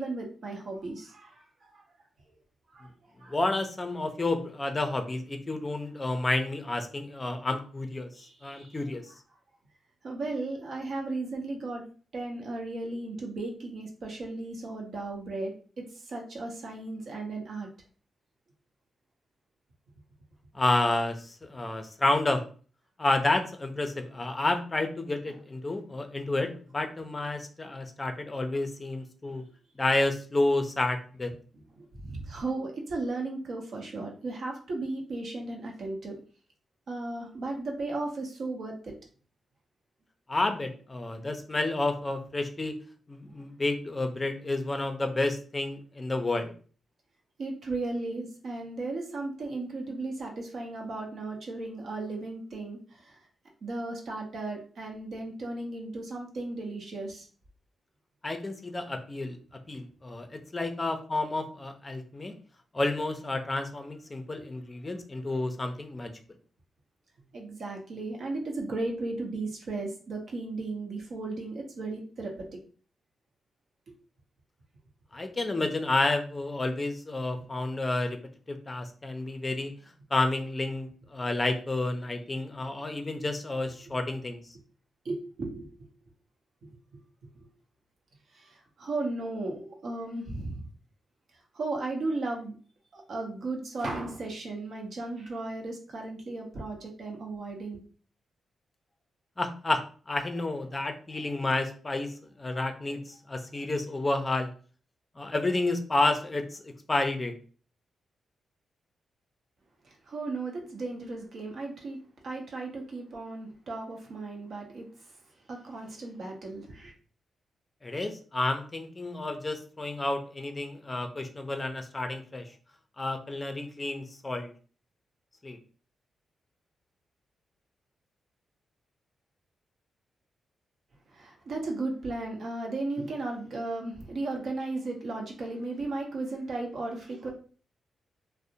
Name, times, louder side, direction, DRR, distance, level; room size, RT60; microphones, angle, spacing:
voice 1, 0.0-1.8 2.7-3.4 8.1-8.8 10.0-11.8 12.1-17.7 29.3-29.4 31.8-36.2 36.9-38.9 47.4-53.2 53.6-57.3 67.3-72.3 73.9-74.0 82.8-83.1 83.9-84.0 85.0-85.9 86.6-86.7 88.3-90.6 91.5-92.6 92.9-97.8 109.8-115.2 115.5-116.9 131.1-137.3, right 2 dB, 70° right, 0 dB, 0.7 m, -35 dB
voice 2, 3.3-9.1 20.5-22.4 23.0-29.4 29.8-31.3 40.3-42.7 43.1-46.5 58.2-59.4 59.7-62.3 62.7-66.1 75.1-78.2 78.5-79.7 80.1-84.4 99.4-104.5 105.2-107.4 117.8-122.5 123.0-124.5 125.4-125.6, left 2 dB, 30° left, 5 dB, 0.4 m, -30 dB
2.5 x 2.0 x 2.7 m, 0.40 s
cardioid pair, 65°, 0 cm